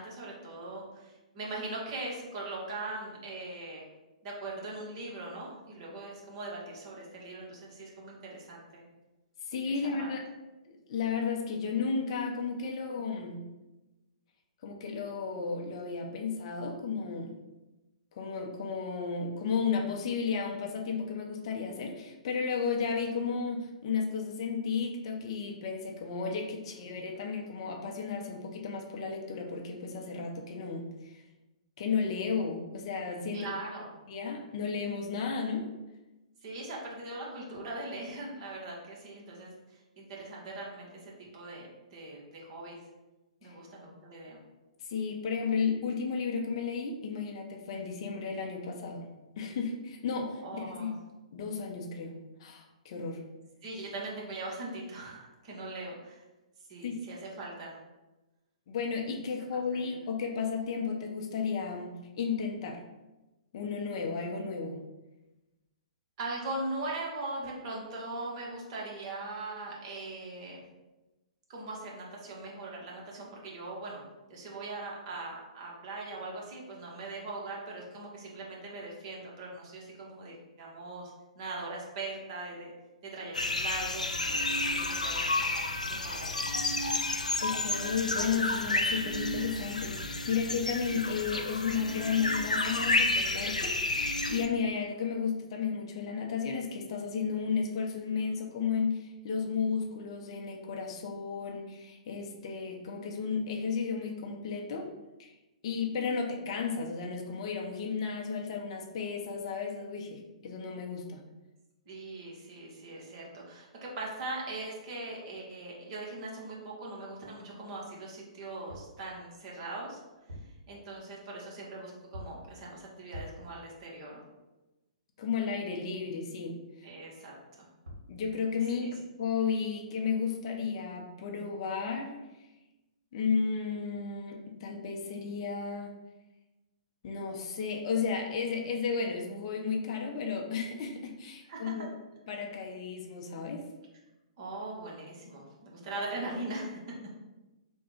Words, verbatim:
Sobre todo, me imagino que se colocan, eh, de acuerdo en un libro, ¿no? Y luego es como debatir sobre este libro, entonces sí es como interesante Sí, la esa verdad la verdad es que yo nunca como que lo como que lo lo había pensado como como como como una posibilidad, un pasatiempo que me gustaría hacer, pero luego ya vi como unas cosas en TikTok y pensé como: "Oye, qué chévere también como apasionarse un poquito más por la lectura", porque, pues, hace rato que no que no leo, o sea, siento que claro. día no leemos nada, ¿no? Sí, se ha perdido la cultura de leer, la verdad que sí. Entonces, interesante realmente ese tipo de de de hobbies. Me gusta, me gusta la idea. Sí, por ejemplo, el último libro que me leí, imagínate, fue en diciembre del año pasado. No, de hace Oh, dos años, creo. Qué horror. sí, yo también tengo ya bastantito que no leo. Sí, Sí. sí hace falta, Bueno, ¿y qué hace hobby falta. o qué pasatiempo te gustaría mm, intentar? Uno nuevo, algo nuevo. Algo nuevo, de pronto me gustaría, eh, como hacer natación, mejorar la natación, porque yo, bueno, yo si voy a a a playa o algo así, pues no me dejo ahogar, pero es como que simplemente me defiendo, pero no soy así como, digamos, nadadora experta de de de trayectos largos, entonces sí me gustaría mejorar eso. Okey, bueno, eso suena súper interesante. Mira que también, eh, es una gran manera como de refrescarse, y a mí hay algo que me gusta también mucho de la natación, es que estás haciendo un esfuerzo inmenso como en los músculos, en el corazón, este, como que es un ejercicio muy completo, y pero no te cansas, o sea, no es como ir a un gimnasio, alzar unas pesas, ¿sabes? Uy, eso no me gusta. Sí, sí, sí, es cierto. Lo que pasa es que, eh, yo de gimnasio muy poco, no me gustan mucho como así los sitios tan cerrados, entonces por eso siempre busco como que sean más actividades como al exterior. Como el aire libre, sí. Exacto. Yo creo que Sí, mi sí. hobby que me gustaría probar, mm, tal vez sería, no sé, o sea, ese, ese, bueno, es un hobby muy caro, pero como paracaidismo, ¿sabes? Oh, buenísimo. Me gusta la adrenalina.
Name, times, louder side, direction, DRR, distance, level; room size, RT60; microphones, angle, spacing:
voice 1, 0.0-3.9 4.2-8.8 9.7-10.1 33.3-33.9 36.4-42.8 43.4-44.4 50.4-51.0 53.6-56.2 56.7-57.8 59.7-59.9 66.2-70.6 71.5-74.0 74.3-82.7 83.0-85.6 85.9-86.5 111.9-120.0 120.7-124.2 126.8-127.7 128.8-128.9 141.5-141.9 144.4-146.8, right 2 dB, 45° right, -3 dB, 1.3 m, -40 dB
voice 2, 9.5-10.2 10.7-13.4 14.6-17.3 18.1-31.1 31.8-33.5 34.1-35.7 43.4-43.5 44.9-49.1 49.4-50.9 51.3-53.2 56.8-57.0 58.7-62.8 63.5-64.8 87.4-104.9 105.2-105.3 105.6-111.2 125.2-126.6 128.1-132.2 133.1-136.0 137.0-141.9 142.3-143.7, left 5 dB, 50° left, 2 dB, 0.7 m, -33 dB
sound 1, 83.3-94.5, left 2 dB, 90° left, 0.4 m, -31 dB
Pounding on glass, 118.7-119.0 120.1-120.7 122.1-122.5 123.1-123.5 127.6-127.7 127.9-128.2, left 1 dB, 75° right, 1.0 m, -45 dB
3.5 x 2.3 x 4.4 m, 1.1 s
figure-of-eight pair, 120°, 4 cm